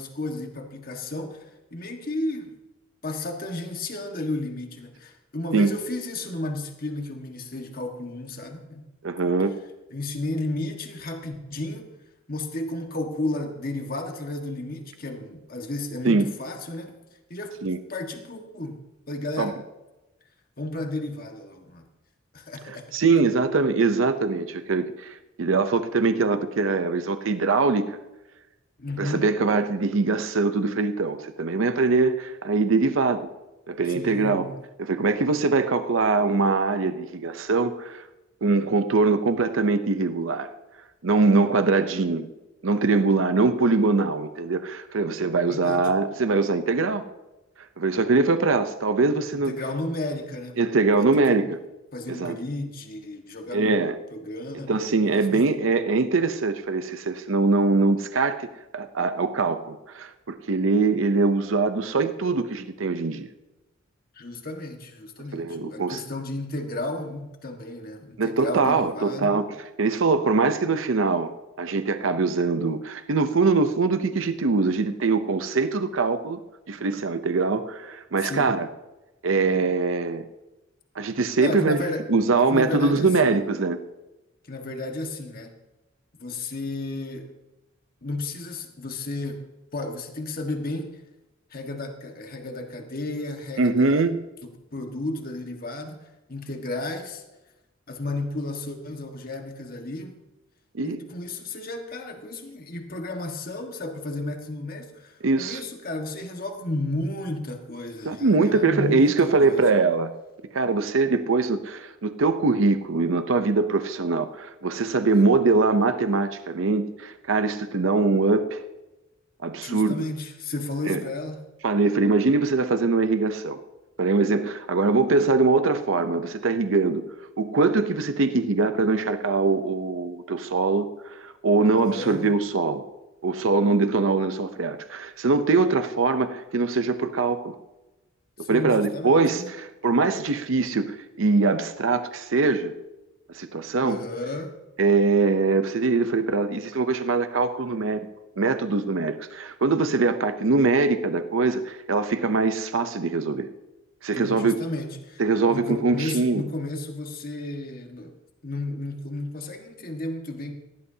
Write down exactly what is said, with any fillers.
as coisas, ir para aplicação e meio que passar tangenciando ali o limite, né? Uma vez eu Sim. fiz isso numa disciplina que eu ministrei de cálculo um, sabe? Aham. Eu ensinei limite rapidinho, mostrei como calcula a derivada através do limite, que é, às vezes é muito Sim. fácil, né? E já Sim. parti pro... Falei, galera, Então, vamos para a derivada logo, mano. sim, exatamente, exatamente. Eu quero que- E ela falou que também que ela que eles vão ter hidráulica para Uhum. saber a parte de irrigação, tudo. Eu falei, então, você também vai aprender aí derivada, vai aprender integral. Sim. Eu falei, como é que você vai calcular uma área de irrigação com um contorno completamente irregular? Não, não quadradinho, não triangular, não poligonal, entendeu? Eu falei, você vai Verdade. usar, você vai usar integral. Eu falei, só que ele foi para elas, talvez você não... Integral numérica, né? Integral Vai ter que numérica, fazer um exato. grid, jogar no É, programa, então assim, é enfim. bem, é, é interessante, eu falei assim, você não, não, não descarte a- a- o cálculo, porque ele, ele é usado só em tudo que a gente tem hoje em dia. Justamente, Eu falei, justamente. eu A cons- questão de integral também, né? né, Integral, Total, derivada. total. Eles falou, por mais que no final a gente acabe usando, e no fundo, no fundo, o que que a gente usa? A gente tem o conceito do cálculo diferencial integral, mas Sim. cara, é, a gente É, sempre que na vai verdade, usar o que na método dos verdade é assim, numéricos, né? que na verdade é assim, né? Você não precisa, você pode, você tem que saber bem regra da, ca- regra da cadeia, regra da, Uhum, do produto, da derivada, integrais, as manipulações algébricas ali, e e com isso você já, cara, com isso, e programação, sabe, para fazer métodos numéricos, com isso. isso, cara, você resolve muita coisa Dá já, muita cara, coisa. É isso que eu muita falei para coisa. ela. E, cara, você depois, no, no teu currículo e na tua vida profissional, você saber modelar matematicamente, cara, isso te dá um up absurdo. Justamente, você falou isso É, para ela? falei, falei, imagine você está fazendo uma irrigação. Falei um exemplo. Agora eu vou pensar de uma outra forma. Você está irrigando. O quanto que você tem que irrigar para não encharcar o, o teu solo ou não absorver Aham. o solo, ou o solo não detonar o lençol freático. Você não tem outra forma que não seja por cálculo. Eu falei Sim, para ela, depois, justamente. por mais difícil e abstrato que seja a situação, Aham. é, você, eu falei para ela, existe uma coisa chamada cálculo numérico, métodos numéricos. Quando você vê a parte numérica da coisa, ela fica mais fácil de resolver. Você Sim, resolve, justamente. você resolve No com começo, no pontinho. começo você não, não, não consegue entender muito bem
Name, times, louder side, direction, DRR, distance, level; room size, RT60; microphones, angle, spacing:
voice 1, 0.0-2.6 3.0-8.9 9.9-11.9 12.3-16.9 17.3-17.6 17.9-18.8 19.1-19.6 20.6-21.8 22.3-22.9 28.8-29.3 33.9-34.6 45.5-45.8 49.3-50.6 51.0-51.5 51.9-55.5 64.1-69.4 78.2-78.5 81.4-82.1 82.5-83.4 84.5-85.6 86.2-87.3 88.0-89.4 89.7-91.0 91.5-94.0 94.7-97.2 97.9-100.2 100.8-109.6 119.6-121.5 131.7-132.3 138.4-139.5 143.8-144.5 154.1-155.2 155.5-158.2 158.4-160.5, left 2 dB, 50° left, 4 dB, 1.6 m, -33 dB
voice 2, 9.0-9.5 16.0-16.3 17.6-17.8 19.4-19.5 22.7-28.0 29.0-33.3 33.7-34.5 34.8-38.0 38.4-40.5 41.0-42.3 42.6-47.0 47.8-49.5 50.6-51.5 52.1-52.4 53.5-54.0 54.7-63.3 65.3-66.0 68.2-69.5 69.8-71.3 71.6-76.4 76.7-78.7 79.2-80.2 81.0-81.8 82.1-83.8 93.6-94.2 100.8-101.0 105.2-105.6 108.0-110.1 110.5-118.6 119.4-120.0 120.9-121.0 121.6-123.6 124.0-127.0 127.4-132.8 133.2-137.6 138.5-142.7 143.3-144.0 144.8-148.1 148.4-153.5 154.0-154.5 155.2-156.4, right 3 dB, 80° right, 10 dB, 0.7 m, -22 dB
19.0 x 16.5 x 2.8 m, 1.0 s
head